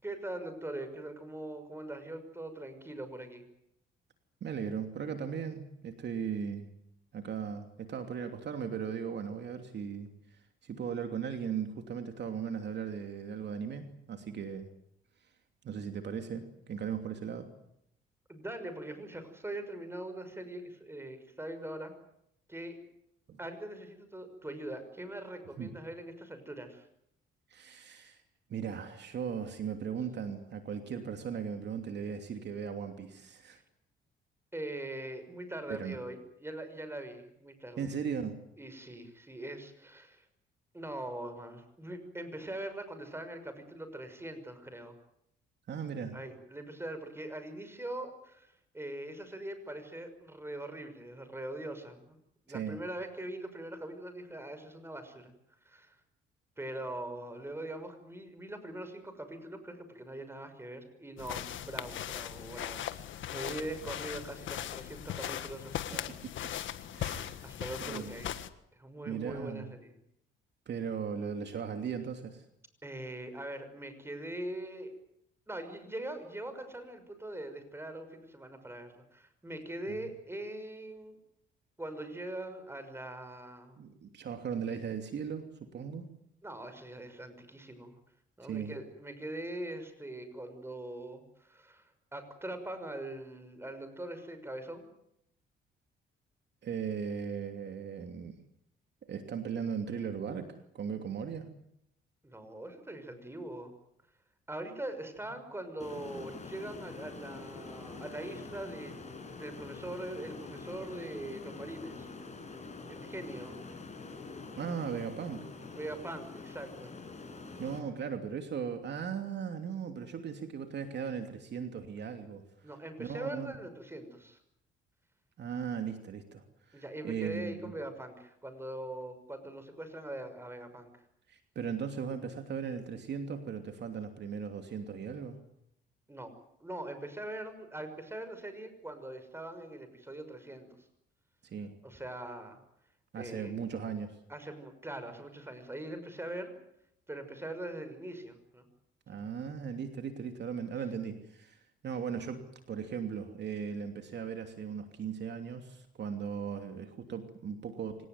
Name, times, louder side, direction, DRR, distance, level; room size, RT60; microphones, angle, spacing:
voice 1, 0.0-3.4 18.3-21.9 22.5-22.8 23.4-26.8 34.5-37.9 38.6-40.3 40.7-45.0 46.1-52.2 52.5-55.3 55.6-56.0 56.6-66.1 67.4-68.3 68.7-69.9 72.8-74.9 75.5-81.2 81.8-83.8 86.4-88.0 88.4-94.8 102.2-103.7 104.5-112.1 112.9-113.6 115.7-116.9 122.6-124.4 126.7-130.9 136.1-136.3 136.6-140.9 141.8-142.6 143.2-143.6 144.3-146.5 147.1-148.6 149.1-149.2, right 1 dB, 10° right, 9 dB, 6.1 m, -42 dB
voice 2, 4.4-6.7 7.1-14.7 15.6-17.5 23.3-23.4 25.6-25.7 27.5-28.2 28.5-33.6 35.7-36.0 37.8-38.4 45.7-46.2 52.5-52.8 66.2-66.3 66.9-67.4 67.8-68.3 69.1-69.7 70.7-72.4 79.9-80.1 83.8-86.1 88.4-88.8 96.6-98.4 99.0-101.5 114.6-115.5 117.6-122.4 123.0-123.5 125.4-127.7 131.3-135.4 141.4-141.7 143.1-144.2 149.1-152.4 152.7-158.1, right 7 dB, 60° right, 6 dB, 2.9 m, -38 dB
sound 1, 61.2-68.5, left 11 dB, 75° left, 1.7 m, -39 dB
Foley Object Flame Thrower Loop Stereo, 105.8-117.8, left 4 dB, 35° left, 7.0 m, -45 dB
26.0 x 18.5 x 9.6 m, 0.76 s
cardioid pair, 90°, 20 cm